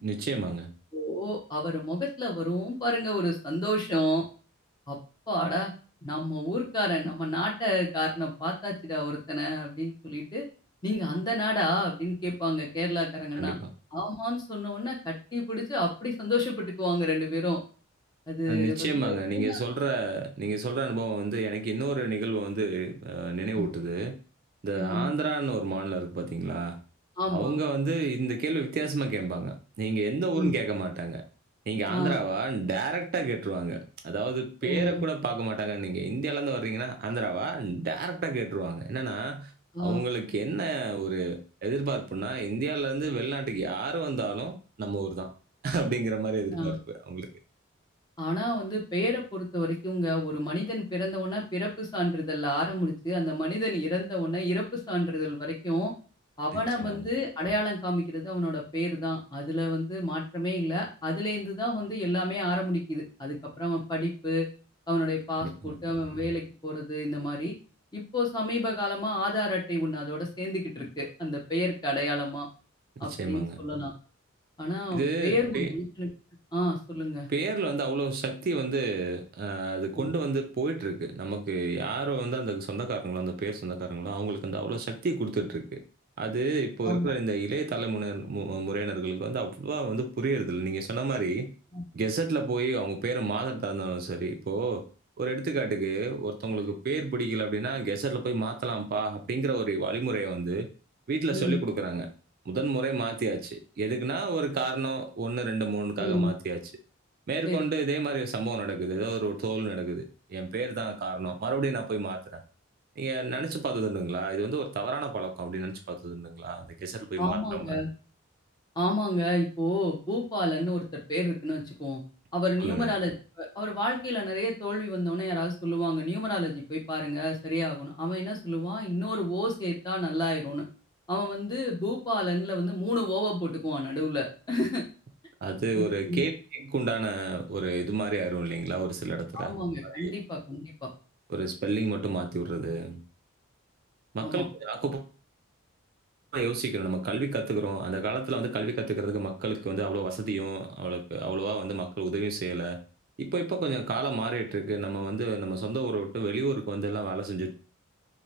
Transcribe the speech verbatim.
நிச்சயமாங்க. ஓ! அவரு முகத்துல வரும் பாருங்க ஒரு சந்தோஷம். அப்பாடா! நம்ம ஊர்க்காரன், நம்ம நாட்டக்காரன பார்த்தாச்சுடா ஒருத்தன அப்படின்னு சொல்லிட்டு, "நீங்க அந்த நாடா?" அப்படின்னு கேட்பாங்க கேரளாக்காரங்கன்னா. கண்டிப்பா. ஆமான்னு சொன்ன உடனே கட்டி பிடிச்சு அப்படி சந்தோஷப்பட்டுக்குவாங்க ரெண்டு பேரும். அது அ ரொம்ப நிச்சயமாங்க. நீங்க அருமையா சொல்ற நீங்க சொல்ற அனுபவம் வந்து எனக்கு இன்னொரு நிகழ்வ வந்து அ ம், நினைவூட்டுது. இந்த ம். ஆந்திரான்னு ஒரு மாநிலம் இருக்கு பார்த்தீங்களா? ஆமா. அவங்க வந்து இந்த கேள்வி வித்தியாசமா கேட்பாங்க. நீங்க எந்த ம். ஊருன்னு கேட்க மாட்டாங்க. நீங்க ஆ. ஆந்திராவா? டைரக்ட்டா கேட்டுருவாங்க. அதாவது ஓ! பேர கூட பார்க்க மாட்டாங்க. நீங்க இந்தியாலருந்து வர்றீங்கன்னா, ஆந்திராவா? டைரக்ட்டா கேட்டுருவாங்க. என்னன்னா, ஆ. அவங்களுக்கு என்ன ஒரு எதிர்பார்ப்புன்னா, இந்தியாலருந்து வெளிநாட்டுக்கு யாரு வந்தாலும் நம்ம ஊர் தான். அப்படிங்கிற மாரி ஆ. எதிர்பார்ப்பு அவங்களுக்கு. ஆனா வந்து பெயர பொறுத்தவரைக்குங்க, ஒரு மனிதன் பிறந்தவுனே பிறப்பு சான்றிதழ்ல ஆரம்பிச்சு, அந்த மனிதன் இறந்த உடனே இறப்பு சான்றிதழ் வரைக்கும், அவன நிச்சயமாங்க. வந்து அடையாளம் காமிக்கிறது அவனோட பேர் தான். அதுல வந்து மாற்றமே இல்ல. அதுலேருந்து தான் வந்து எல்லாமே ஆரம்பிக்குது. அதுக்கப்புறம் அவன் படிப்பு, அவனுடைய கண்டிப்பா. பாஸ்போர்ட், அவன் வேலைக்கு போறது இந்த மாரி. இப்போ சமீப காலமா ஆதார் அட்டை ஒண்ணு அதோட சேர்ந்துகிட்டு இருக்கு. அந்த பெயருக்கு அடையாளமா அப்படின்னு நிச்சயமாங்க. சொல்லலாம். ஆனா இது பேர் பே ஒரு மனுஷனுக்கு ஆ சொல்லுங்க. பேர்ல வந்து அவ்வளோ சக்தி வந்து அ அது கொண்டு வந்து போயிட்டுருக்கு. நமக்கு யாரோ வந்து அந்த சொந்தக்காரங்களோ, அந்த பேர் சொந்தக்காரங்களோ, அவங்களுக்கு வந்து அவ்வளோ சக்தி குடுத்துட்டுருக்கு. அது இப்போ ஆமா. இருக்கிற இந்த இளைய தலைமுறையினர் மு முறையினர்களுக்கு வந்து அவ்வளவா வந்து புரியறதில்ல. நீங்க சொன்ன மாரி கெசெட்ல போய் அவங்க பேர மாத்துறதா இருந்தாலும் சரி, இப்போ ஒரு எடுத்துக்காட்டுக்கு ஒருத்தவங்களுக்கு பேர் பிடிக்கல அப்டின்னா, கெசெட்ல போய் மாத்தலாம்ப்பா அப்டிங்கிற ஒரு வழிமுறைய வந்து வீட்ல சொல்லிக் ம். குடுக்குறாங்க. முதன் முறை மாத்தியாச்சு. எதுக்குன்னா ஒரு காரணம் ஒன்று, இரண்டு, 3க்காக ம். மாத்தியாச்சு. சரி. மேற்கொண்டு இதே மாரி ஒரு சம்பவம் நடக்குது. ஏதோ ஒரு தோல்வி நடக்குது. என் பேர் தான் காரணம். மறுபடியும் நான் போய் மாத்துறேன். நீங்க நெனச்சு பார்த்தது உண்டுங்களா? இது வந்து ஒரு தவறான பழக்கம் அப்டின்னு நெனச்சு பார்த்தது உண்டுங்களா? அந்த கெசெட் போய் ஆமாங்க, மாத்துறவங்க. ஆமாங்க. இப்போ பூபாலன்னு ஒருத்தர் பேர் இருக்குன்னு வச்சுக்குவோம். அவர் சொல்லுங்க. நியூமராலஜி அவர் வாழ்க்கையில நெறைய தோல்வி வந்தோனே யாராவது சொல்லுவாங்க, "நியூமராலஜி போய் பாருங்க சரியாகும்ன்னு." அவன் என்ன சொல்லுவான், "இன்னொரு ஓ சேர்த்தா நல்லாயிரும்ன்னு." அவன் வந்து பூபாலன்ல வந்து மூணு ஓவ போட்டுக்குவான் நடுவுல. அது ம், ஒரு ம். கேள்விக்கு உண்டான ஒரு இது மாரி ஆயிரும் இல்லைங்களா? ஒரு சில இடத்துல. ஆமாங்க. கண்டிப்பா, கண்டிப்பா. ஒரு ஸ்பெல்லிங் மட்டும் மாத்தி விடுறது. ஆமா. மக்கள் கொஞ்சம் ஆக்கப்பூர்வமா யோசிக்கணும். நம்ம கல்வி கத்துக்கிறோம். அந்த காலத்துல வந்து கல்வி கத்துக்கிறதுக்கு மக்களுக்கு வந்து அவ்வளோ வசதியும், அவளுக்கு அவ்வளவா வந்து மக்கள் உதவியும் செய்யல. இப்ப இப்ப கொஞ்சம் காலம் மாறிட்டு இருக்கு. நம்ம வந்து நம்ம சொந்த ஊர விட்டு வெளியூருக்கு வந்துலாம் வேலை செஞ்சுட்டு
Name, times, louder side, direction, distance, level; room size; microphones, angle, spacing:
voice 1, 0.0-0.7 13.4-13.7 18.5-24.2 24.6-26.8 27.3-31.2 31.7-39.5 39.8-45.3 45.6-47.3 56.5-57.0 65.4-65.8 73.0-73.6 74.9-75.7 77.3-85.8 86.2-91.5 91.9-94.9 95.2-100.7 101.1-102.1 102.5-106.6 107.3-112.4 113.0-117.7 122.6-122.9 135.4-139.5 139.8-140.1 141.3-143.0 144.1-145.0 146.3-152.8 153.2-157.5, right 3 dB, 45° right, 0.3 m, -30 dB
voice 2, 0.9-4.2 4.9-5.0 5.3-5.7 6.0-10.4 10.8-13.5 13.9-17.6 18.3-19.6 23.5-23.7 24.8-25.1 27.2-27.6 30.3-30.5 31.9-32.2 34.6-35.0 39.7-40.0 46.5-46.8 48.2-55.9 56.4-64.5 64.9-67.5 67.9-72.5 73.0-73.9 74.6-76.1 76.5-77.3 80.0-80.1 86.8-87.1 91.7-91.8 101.3-101.6 106.0-106.3 107.4-107.7 117.2-117.9 118.8-122.0 122.3-130.6 131.1-134.8 135.7-136.2 139.3-140.9 144.2-144.5, left 1 dB, 20° left, 0.6 m, -30 dB
2.7 x 2.5 x 3.1 m
head